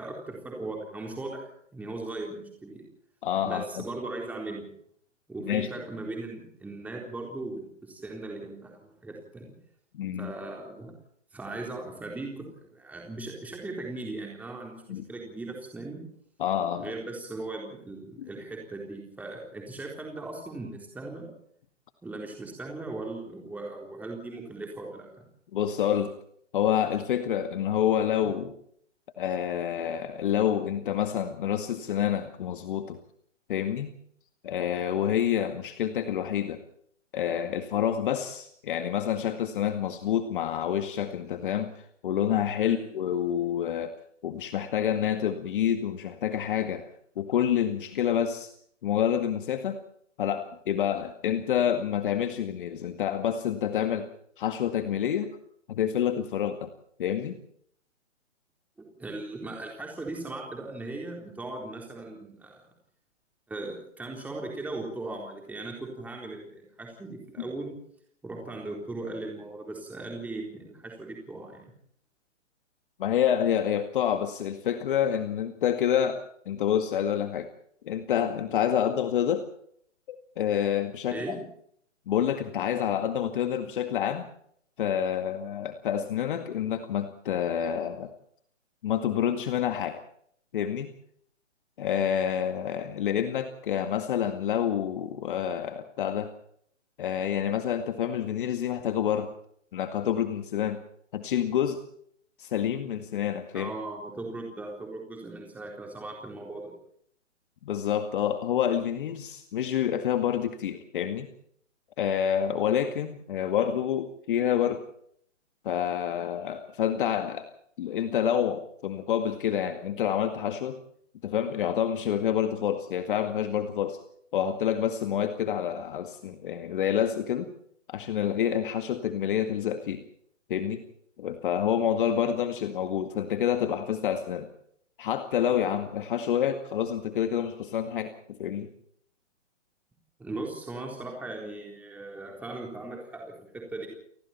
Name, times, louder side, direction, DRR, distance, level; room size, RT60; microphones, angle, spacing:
voice 1, 0.0-2.9 3.4-4.7 5.3-9.5 10.2-10.9 11.3-16.0 16.8-21.3 22.0-25.3 42.6-42.8 58.8-62.7 63.5-67.8 68.2-71.7 81.1-81.4 103.5-106.7 140.2-143.9, right 2 dB, 5° right, 0 dB, 3.9 m, -38 dB
voice 2, 3.2-3.8 5.5-5.7 9.9-10.3 14.9-15.0 16.4-16.9 18.2-18.3 25.5-26.2 26.5-28.5 29.2-33.0 33.5-33.9 34.4-36.6 37.1-43.9 44.2-46.9 47.2-48.5 48.8-49.8 50.2-54.1 54.4-55.3 55.7-56.7 57.0-57.4 73.0-77.5 77.8-79.5 80.1-81.4 82.1-84.3 84.8-88.1 88.8-90.0 90.5-90.9 91.8-96.3 97.0-99.3 99.7-100.8 101.1-101.8 102.4-103.7 107.6-111.3 112.0-114.8 115.6-117.5 117.8-120.8 121.2-124.0 124.3-127.5 127.9-130.0 130.5-130.9 131.2-134.5 135.0-138.7, left 9 dB, 45° left, 7 dB, 2.1 m, -28 dB
29.5 x 20.0 x 4.4 m, 0.67 s
hypercardioid pair, 150°, 37 cm